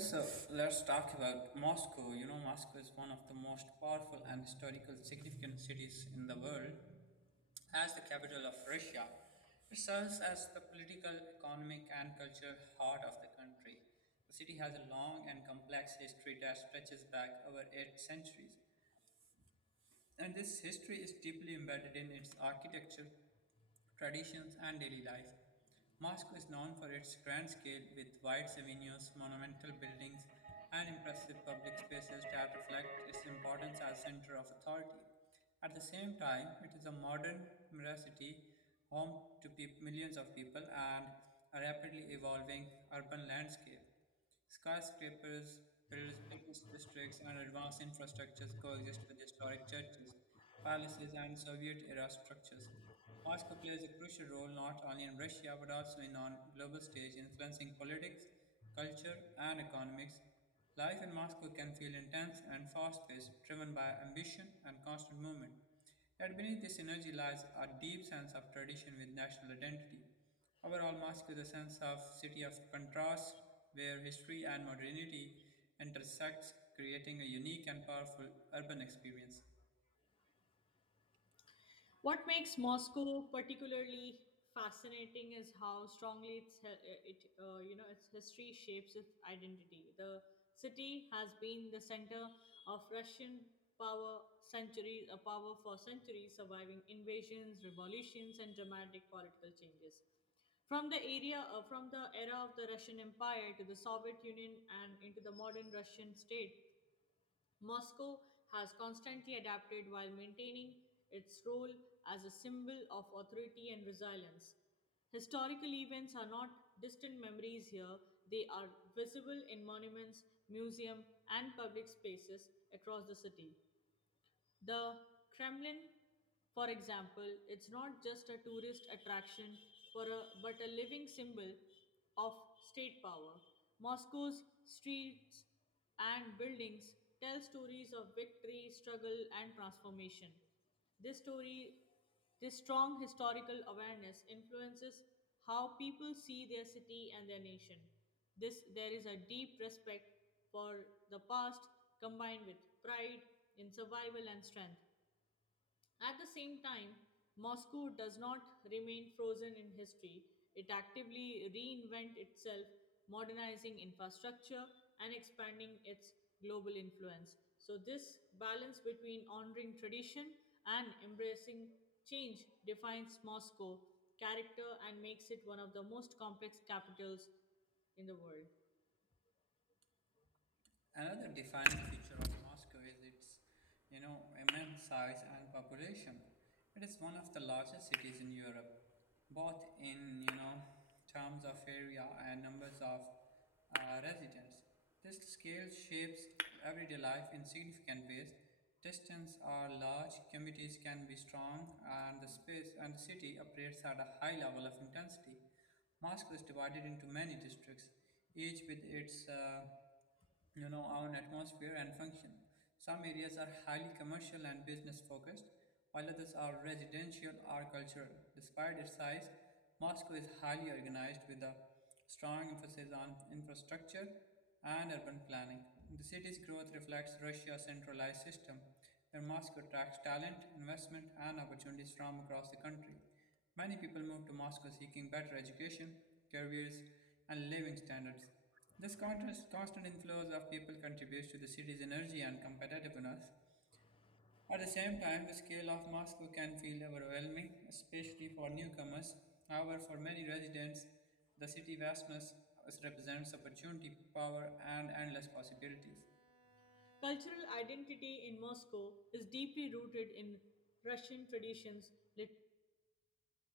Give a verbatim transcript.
So let's talk about Moscow. You know, Moscow is one of the most powerful and historical significant cities in the world. As the capital of Russia, it serves as the political, economic, and cultural heart of the country. The city has a long and complex history that stretches back over eight centuries, and this history is deeply embedded in its architecture, traditions, and daily life. Moscow is known for its grand scale with wide avenues, monumental buildings, and impressive public spaces that reflect its importance as a center of authority. At the same time, it is a modern city home to pe- millions of people and a rapidly evolving urban landscape. Skyscrapers, built business districts, and advanced infrastructures coexist with historic churches, palaces, and Soviet era structures. Moscow plays a crucial role not only in Russia but also in on global stage, influencing politics, culture, and economics. Life in Moscow can feel intense and fast-paced, driven by ambition and constant movement. Yet beneath this energy lies a deep sense of tradition with national identity. Overall, Moscow is a sense of city of contrast, where history and modernity intersect, creating a unique and powerful urban experience. What makes Moscow particularly fascinating is how strongly it's he- it uh, you know its history shapes its identity. The city has been the center of Russian power centuries, a power for centuries, surviving invasions, revolutions, and dramatic political changes. From the area, uh, from the era of the Russian Empire to the Soviet Union and into the modern Russian state, Moscow has constantly adapted while maintaining its role as a symbol of authority and resilience. Historical events are not distant memories here, they are visible in monuments, museums, and public spaces across the city. The Kremlin, for example, it's not just a tourist attraction for a, but a living symbol of state power. Moscow's streets and buildings tell stories of victory, struggle, and transformation. This story, this strong historical awareness influences how people see their city and their nation. This there is a deep respect for the past combined with pride in survival and strength. At the same time, Moscow does not remain frozen in history. It actively reinvents itself, modernizing infrastructure and expanding its global influence. So, this balance between honoring tradition and embracing change defines Moscow character and makes it one of the most complex capitals in the world. Another defining feature of Moscow is its, you know, immense size and population. It is one of the largest cities in Europe, both in, you know, terms of area and numbers of uh, residents. This scale shapes everyday life in significant ways. Distances are large, communities can be strong, and the space and the city operates at a high level of intensity. Moscow is divided into many districts, each with its uh, you know own atmosphere and function. Some areas are highly commercial and business focused, while others are residential or cultural. Despite its size, Moscow is highly organized with a strong emphasis on infrastructure and urban planning. The city's growth reflects Russia's centralized system, where Moscow attracts talent, investment, and opportunities from across the country. Many people move to Moscow seeking better education, careers, and living standards. This contrast, constant inflows of people contributes to the city's energy and competitiveness. At the same time, the scale of Moscow can feel overwhelming, especially for newcomers. However, for many residents, the city vastness represents opportunity, power, and endless possibilities. Cultural identity in Moscow is deeply rooted in Russian traditions, lit-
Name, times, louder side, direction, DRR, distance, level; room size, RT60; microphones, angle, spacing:
voice 1, 0.0-7.1 7.7-9.1 9.4-13.8 14.3-18.5 20.2-23.1 24.0-25.3 26.0-30.2 30.7-35.0 35.6-38.4 38.9-39.2 39.4-41.1 41.5-43.8 44.5-45.6 45.9-50.1 50.6-52.7 53.2-58.1 58.8-60.2 60.8-65.5 66.2-70.0 70.6-73.3 73.7-76.5 76.8-79.4 81.9-82.0 180.9-183.4 183.9-186.2 186.7-188.7 189.3-190.7 191.1-193.1 193.7-194.6 195.0-196.3 196.5-198.3 198.8-205.4 206.0-207.9 208.3-209.7 210.5-212.3 212.9-215.4 215.9-219.3 219.8-221.6 222.1-224.2 224.6-233.0 233.6-235.9 236.3-238.3 238.8-243.3 244.5-249.1 249.5-250.8 251.4-256.0, right 2 dB, 60° right, 6 dB, 1.6 m, -47 dB
sound 1, 28.5-34.1, right 4 dB, 40° right, 0.8 m, -54 dB
voice 2, 45.9-47.4 48.4-49.1 49.4-49.7 50.3-50.8 52.6-53.3 56.9-57.0 58.6-58.8 81.5-84.2 84.6-90.2 90.6-93.5 93.8-100.0 100.7-106.5 107.6-108.2 108.5-110.8 111.1-114.5 115.1-118.0 118.3-120.2 120.5-123.5 124.6-125.0 125.3-125.9 126.6-131.8 132.2-133.4 133.8-135.4 136.0-136.9 137.2-140.4 141.0-141.7 142.4-145.0 145.4-147.9 148.4-150.0 150.5-151.6 152.0-152.6 152.8-153.2 153.6-154.8 156.0-157.0 157.4-160.2 160.6-162.7 163.1-164.7 165.0-166.1 166.4-167.3 167.6-170.4 170.6-171.7 172.1-173.8 174.2-177.3 178.0-178.5 238.7-238.8 243.7-244.5 257.0-260.4 260.8-261.9 262.2-262.3, left 3 dB, 25° left, 13 dB, 0.6 m, -48 dB
sound 2, 181.2-197.2, right 1 dB, 10° right, 0.7 m, -50 dB
Bowed string instrument, 254.9-258.0, equal, 80° right, 2.7 m, -71 dB
24.0 x 11.5 x 9.9 m, 1.5 s
head